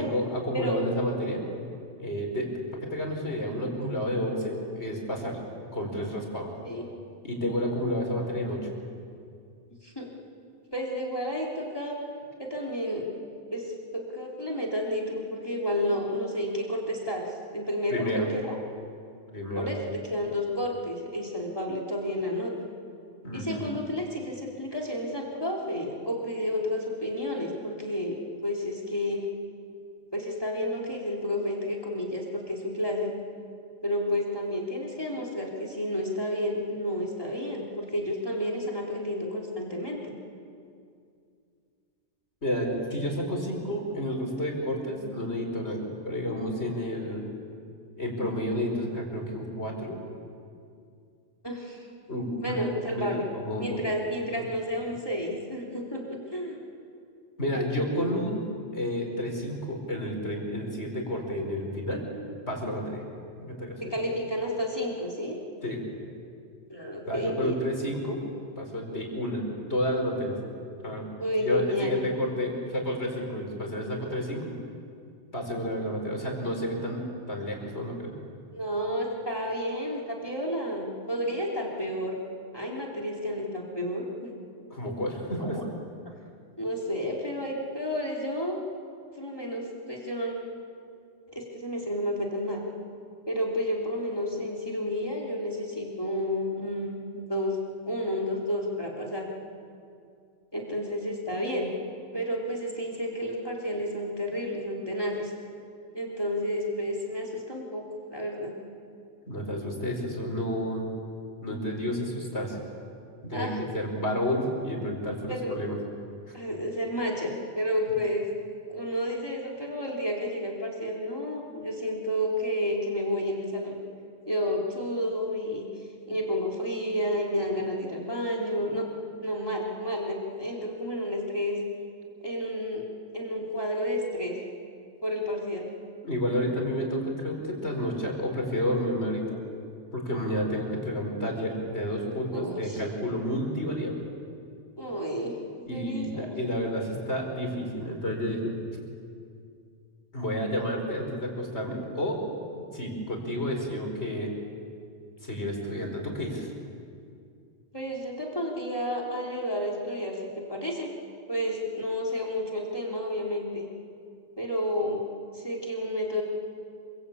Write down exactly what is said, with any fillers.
acumulado en esa materia. Eh, te- te- para que te hagas una idea, un acumulado de once es pasar con tres raspados. Y tengo el acumulado de esa materia en ocho. Pues igual ahí toca que también, pues toca que le metas nitro, porque igual no, no sé en qué corte estás. ¿De primero creo que Primero, era? Por primero. eso te quedan dos cortes, es salvable todavía en la nota. Y Ujú. segundo, que le exiges explicaciones al profe o pide otras opiniones, porque pues es que, pues está bien lo que dice el profe, entre comillas, porque es su clase, pero pues también tienes que demostrar que si no está bien, no está bien, porque ellos también están aprendiendo constantemente. Mira, si yo saco cinco en el resto de cortes, no necesito nada. Pero digamos, en el en promedio necesito sacar creo que un cuatro. Bueno, salvable, mientras, mientras no sea un seis. Mira, yo con un eh, tres cinco en el, tren- en el siguiente corte, en el final, paso la materia. Que te hagas Se una idea. califican hasta cinco, ¿sí? Sí, Ah, o ok, sea, yo con un bien. tres cinco paso de una, todas las materias. O sea, si Uy, yo en el genial. siguiente corte saco tres cinco y después de ese saco tres cinco, paso de una vez la materia. O sea, no estoy tan, tan lejos, ¿no? ¿No crees? No, está bien, está piola. Podría estar peor. Hay materias que han estado peor. Como cuál. No sé, pero hay peores. Yo, por lo menos, pues yo no, este semestre no me fue tan mal. Pero pues yo por lo menos en cirugía yo necesito un, un dos uno un dos dos para pasar. Entonces está bien. Pero pues es que sé que los parciales son terribles, son tenaces. Entonces, pues me asusta un poco, la verdad. No te asustes, eso no, no entendió es asustarse. Tiene que Ah, ser varón y enfrentarse a los pero problemas. ah, ser macha. Pero pues uno dice eso, pero el día que llega el parcial, no, yo siento que, que me voy en el salón. Yo sudo y, y me pongo fría y me dan ganas de ir al baño. No, no, mal, mal. Me entro como en un estrés, en un, en un cuadro de estrés por el parcial. Igual ahorita a mí me toca, creo que trasnochar o prefiero dormirme ahorita porque mañana tengo que entregar un taller de dos puntos Uy, de cálculo multivariable uy, y la, pereza. y la verdad sí está difícil. Entonces yo dije, voy a llamarte antes de acostarme o si contigo decido que seguir estudiando. ¿Tú qué dices? Pues yo te podría ayudar a estudiar si te parece. Pues no sé mucho el tema, obviamente, pero sé que un método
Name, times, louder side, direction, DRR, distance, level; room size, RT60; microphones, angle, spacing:
voice 1, 0.0-1.4 2.0-5.4 5.7-6.5 7.2-8.7 17.9-18.3 19.3-19.7 23.2-23.7 42.4-47.3 48.0-50.0 52.1-52.5 52.9-53.8 54.4-54.5 57.4-58.5 58.7-62.1 62.5-63.0 63.4-64.0 65.6-65.8 67.1-68.2 68.6-69.4 69.7-70.3 70.8-71.1 71.4-74.5 75.3-78.1 84.7-85.6 109.3-110.9 111.4-112.6 113.2-115.8 136.0-139.4 139.9-144.0 145.7-148.5 150.1-152.2 152.5-154.3 155.2-156.5, equal, 65° left, 1 dB, 5.5 m, -30 dB
voice 2, 10.7-12.0 12.4-13.1 13.5-18.5 19.6-22.5 23.3-29.3 30.1-33.1 33.8-40.1 51.4-51.9 52.4-53.3 53.6-56.6 63.8-65.4 66.7-67.6 71.2-72.0 78.5-82.1 82.5-84.3 85.4-85.7 86.6-88.6 89.2-90.3 91.3-92.6 93.3-97.6 97.9-99.3 100.5-101.7 102.1-105.3 105.9-107.8 108.1-108.6 113.3-113.6 115.3-115.5 116.3-118.3 118.7-123.8 124.3-125.7 126.1-128.8 129.2-131.6 132.2-132.8 133.1-134.4 135.0-135.7 142.3-142.8 144.8-145.4 145.7-146.3 157.7-160.9 161.3-163.7 164.4-165.0 165.3-166.2, equal, 20° left, -2 dB, 3.5 m, -31 dB
27.5 x 23.5 x 8.7 m, 2.3 s
omnidirectional pair, 1.2 m